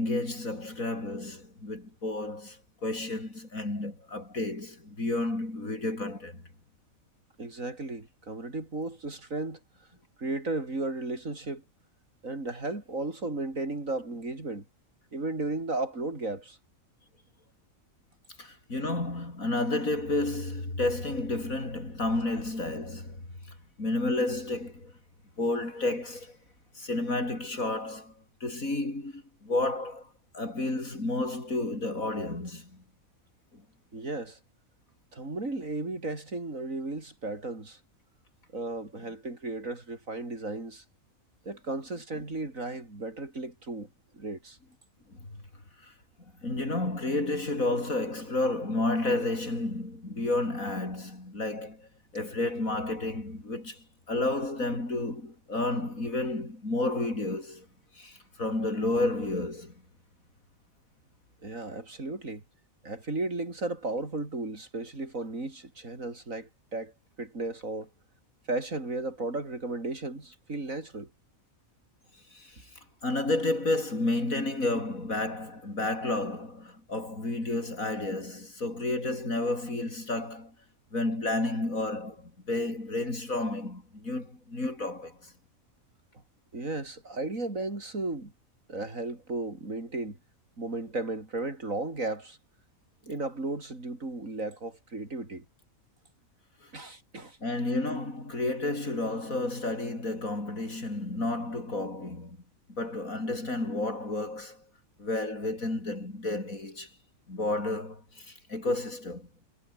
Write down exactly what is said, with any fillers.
Engage subscribers with polls, questions, and updates beyond video content. Exactly. Community posts strength creator viewer relationship and help also maintaining the engagement even during the upload gaps. You know, another tip is testing different thumbnail styles: minimalistic, bold text, cinematic shots, to see what appeals most to the audience. Yes, thumbnail A B testing reveals patterns, uh, helping creators refine designs that consistently drive better click through rates. And you know, creators should also explore monetization beyond ads, like affiliate marketing, which allows them to earn even more videos from the lower viewers. Yeah, absolutely. Affiliate links are a powerful tool, especially for niche channels like tech, fitness, or fashion, where the product recommendations feel natural. Another tip is maintaining a back, backlog of videos ideas so creators never feel stuck when planning or ba- brainstorming new, new topics. Yes, idea banks uh, uh, help uh, maintain momentum and prevent long gaps in uploads due to lack of creativity. And you know, creators should also study the competition not to copy, but to understand what works well within the, their niche, border, ecosystem.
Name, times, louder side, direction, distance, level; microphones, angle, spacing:
voice 1, 0.0-6.4 18.4-23.2 23.5-24.9 25.4-26.4 26.7-28.1 28.4-30.1 30.3-32.7 33.5-33.6 45.2-45.4 45.8-45.9 46.4-51.9 52.1-57.7 57.9-59.7 72.3-72.7 73.0-80.5 80.9-85.3 97.4-102.4 102.7-104.6 105.0-106.9 107.3-109.3, left 2 dB, 75° left, 6.4 m, -31 dB
voice 2, 7.4-9.9 10.2-11.6 12.2-14.7 15.1-16.6 33.9-34.4 35.1-37.8 38.5-40.8 41.5-44.6 61.4-62.4 62.8-67.9 68.5-71.1 86.5-88.3 88.7-90.2 90.6-92.4 93.0-95.5 96.7-97.4, right 2 dB, 70° right, 5.2 m, -35 dB
omnidirectional pair, 1.4 m